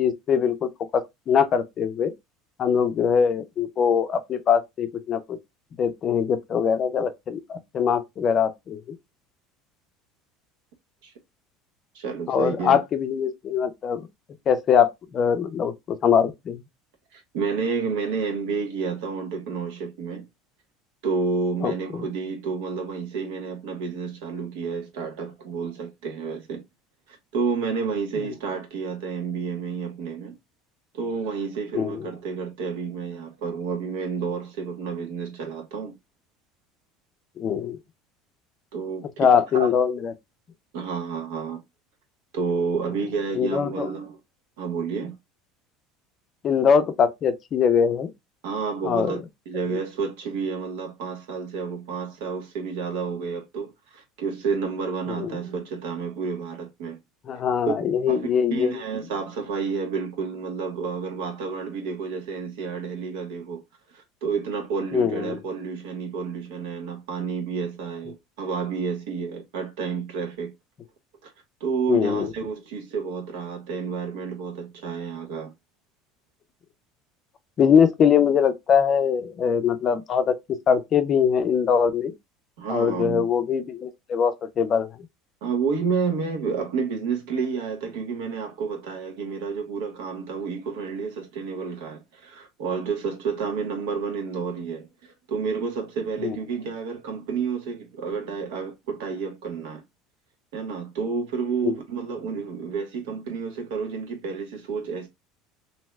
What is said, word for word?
इस पे बिल्कुल फोकस ना करते हुए हम लोग जो है उनको अपने पास से कुछ ना कुछ देते हैं, गिफ्ट वगैरह, जब अच्छे अच्छे मार्क्स वगैरह आते हैं। चलो और सही है। आपके बिजनेस में मतलब कैसे आप अ, मतलब उसको संभालते हैं? मैंने मैंने एमबीए किया था एंटरप्रेन्योरशिप में। तो मैंने ओके। खुद ही तो मतलब वहीं से ही मैंने अपना बिजनेस चालू किया है, स्टार्टअप बोल सकते हैं वैसे। तो मैंने वहीं से ही स्टार्ट किया था एमबीए में ही अपने में। तो वहीं से ही फिर मैं हम्म। करते करते अभी मैं यहाँ पर हूँ, अभी मैं इंदौर से अपना बिजनेस चलाता हूँ। हम्म। तो अच्छा, ठीक आप है। इंदौर में रहते हाँ हाँ हाँ। तो अभी क्या है हैं? कि अब इंदौर तो मतलब, हाँ बोलिए। इंदौर तो काफी अच्छी जगह है। हाँ बहुत और अच्छी जगह है, स्वच्छ भी है, मतलब पाँच साल से, अब पाँच साल उससे भी ज्यादा हो गए अब तो, कि उससे नंबर वन आता है हाँ स्वच्छता में पूरे भारत में। तो हाँ, यही काफी ये क्लीन है, ये साफ सफाई है बिल्कुल, मतलब अगर वातावरण भी देखो जैसे एनसीआर दिल्ली का देखो, तो इतना पॉल्यूटेड है, हम्म। पॉल्यूशन ही पॉल्यूशन है ना, पानी भी ऐसा है, हवा भी ऐसी है, हर टाइम ट्रैफिक। तो यहाँ से हम्म। उस चीज से बहुत राहत है, एनवायरनमेंट बहुत अच्छा है यहाँ का। बिजनेस के लिए मुझे लगता है अ, मतलब बहुत अच्छी सड़कें भी हैं इंदौर में, और हाँ जो है वो भी बिजनेस के लिए बहुत सुटेबल है। हाँ, वही मैं मैं अपने बिजनेस के लिए ही आया था, क्योंकि मैंने आपको बताया कि मेरा जो पूरा काम था वो इको फ्रेंडली सस्टेनेबल का है, और जो स्वच्छता में नंबर वन इंदौर ही है। तो मेरे को सबसे पहले, क्योंकि हम्म। क्या, अगर कंपनियों से अगर टाई आपको टाई अप करना है है ना, तो फिर वो फिर मतलब उन वैसी कंपनियों से करो जिनकी पहले से सोच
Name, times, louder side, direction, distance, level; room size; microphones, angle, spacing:
voice 1, 0.0-2.1 2.6-5.4 5.8-9.0 12.3-14.1 14.5-16.6 21.6-21.7 31.7-32.1 37.4-37.8 39.2-40.1 43.4-43.9 46.4-48.1 48.8-49.2 49.7-49.8 55.1-55.3 57.3-58.8 64.9-65.4 71.9-72.3 77.6-82.1 82.7-84.9 96.2-96.4 101.6-101.7, left 7 dB, 35° left, 0.4 m, -22 dB
voice 2, 11.9-12.8 17.1-20.2 21.0-26.6 27.1-30.3 30.9-35.9 38.7-39.2 39.5-39.7 40.7-41.6 42.3-44.2 44.6-45.2 48.4-49.2 49.5-57.0 57.7-57.8 58.1-63.6 63.9-70.5 71.2-71.3 71.6-75.5 82.6-83.3 85.4-99.8 100.5-105.1, right 5 dB, 85° right, 1.0 m, -30 dB
2.7 x 2.2 x 3.1 m
cardioid pair, 145°, 0 cm